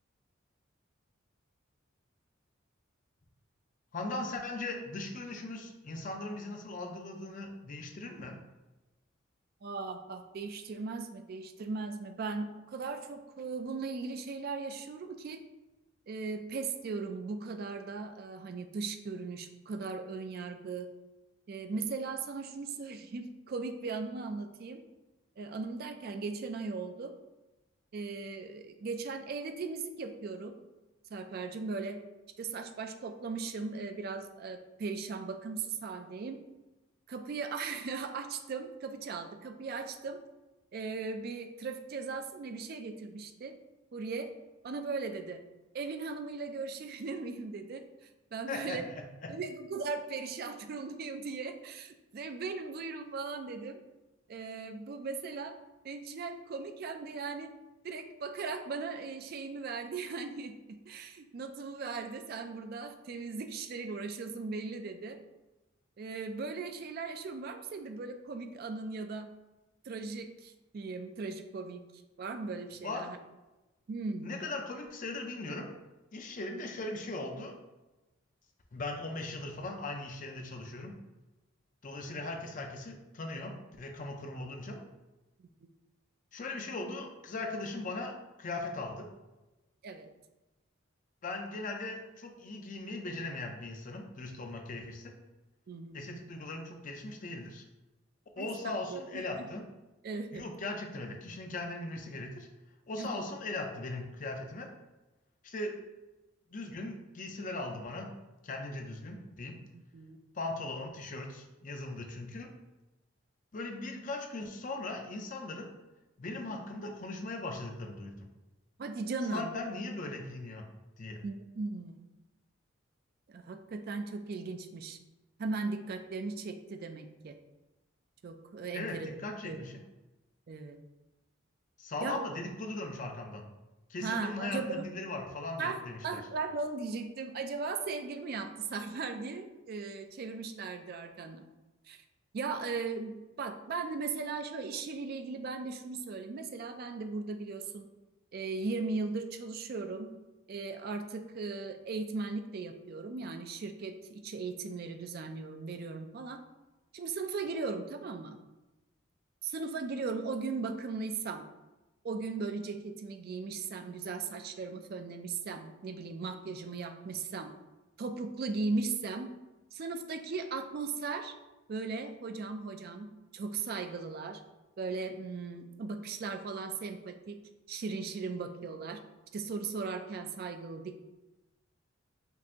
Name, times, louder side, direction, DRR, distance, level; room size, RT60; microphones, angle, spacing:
voice 1, 3.9-8.4 48.5-49.0 72.8-73.1 74.2-75.7 76.1-77.5 78.7-81.0 81.8-83.5 83.8-84.8 86.3-89.1 91.2-95.1 95.9-97.6 98.4-99.6 100.3-102.5 102.9-104.7 105.4-105.8 106.5-108.1 108.4-109.6 110.3-112.5 113.5-115.7 116.2-118.3 119.3-120.6 121.0-121.2 128.7-129.8 131.8-133.4 133.9-136.2, left 2 dB, 40° left, 3 dB, 0.5 m, -39 dB
voice 2, 9.6-15.4 16.1-20.9 21.5-24.8 25.4-27.1 27.9-30.6 31.1-32.0 32.4-36.4 37.1-40.2 40.7-43.5 43.9-44.3 44.6-45.4 45.7-48.8 49.3-53.8 54.3-55.6 55.8-57.5 57.8-65.2 66.0-69.3 69.9-71.8 72.2-73.2 73.9-74.3 89.8-90.1 95.7-96.1 98.4-99.5 100.0-100.4 103.0-103.2 109.7-110.2 118.8-119.5 121.2-121.9 123.3-125.0 125.4-127.3 128.2-129.1 129.4-129.6 130.5-130.8 132.0-132.3 134.0-134.8 135.6-141.5 141.9-142.0 142.3-147.8 148.3-150.1 150.5-156.4 156.9-158.4 159.4-161.4 162.0-167.5 168.0-169.3 169.7-171.3 171.7-174.4 174.8-177.4 177.7-179.0 179.3-180.9, right 4 dB, 50° right, 7 dB, 0.3 m, -38 dB
5.3 x 2.8 x 2.5 m, 1.1 s
head